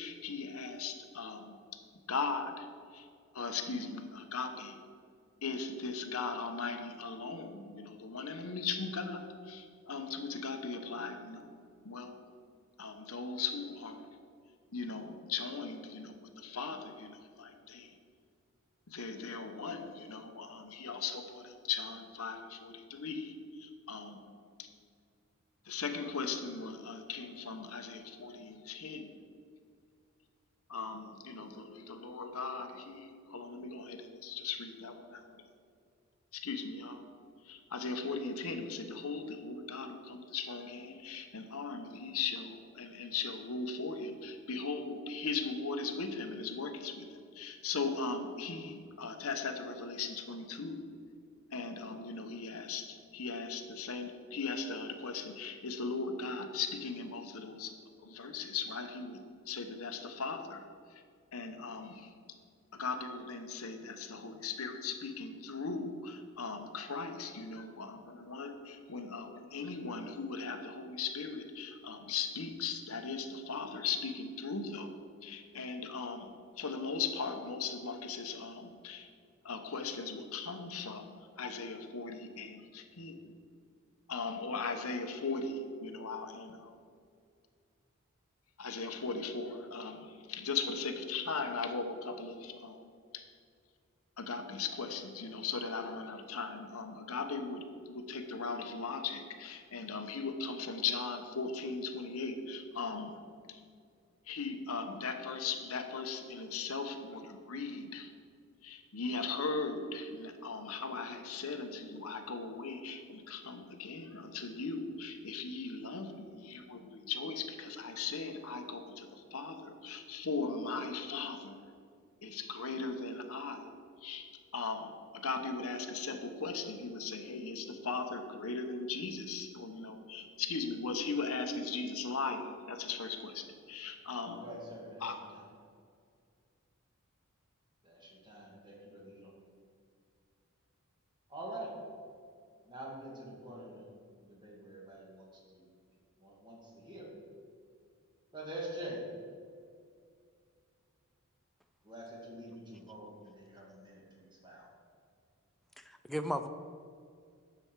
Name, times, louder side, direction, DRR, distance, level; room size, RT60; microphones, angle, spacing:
voice 1, 0.0-1.5 2.1-3.1 3.3-4.8 5.4-11.5 11.8-12.2 12.8-14.1 14.7-17.9 18.9-24.3 24.6-24.7 25.6-29.1 30.7-35.5 36.3-37.0 37.4-50.8 51.5-57.7 58.0-59.2 59.5-60.6 60.9-61.0 61.3-62.1 62.7-79.1 79.4-83.3 84.1-86.8 88.6-93.2 94.2-103.2 103.5-103.6 104.3-108.1 108.6-121.6 122.2-123.8 124.0-134.4 135.0-135.2, left 4 dB, 90° left, 6 dB, 0.9 m, -39 dB
voice 2, 134.2-135.0 135.3-135.4 137.8-139.3 141.3-141.7 142.7-143.9 144.2-145.3 145.5-145.6 146.2-147.1 148.3-149.0 151.8-154.7, right 1 dB, 20° right, -3 dB, 2.1 m, -46 dB
voice 3, 155.8-156.5, equal, ahead, 8 dB, 0.4 m, -36 dB
10.0 x 7.0 x 4.6 m, 2.2 s
head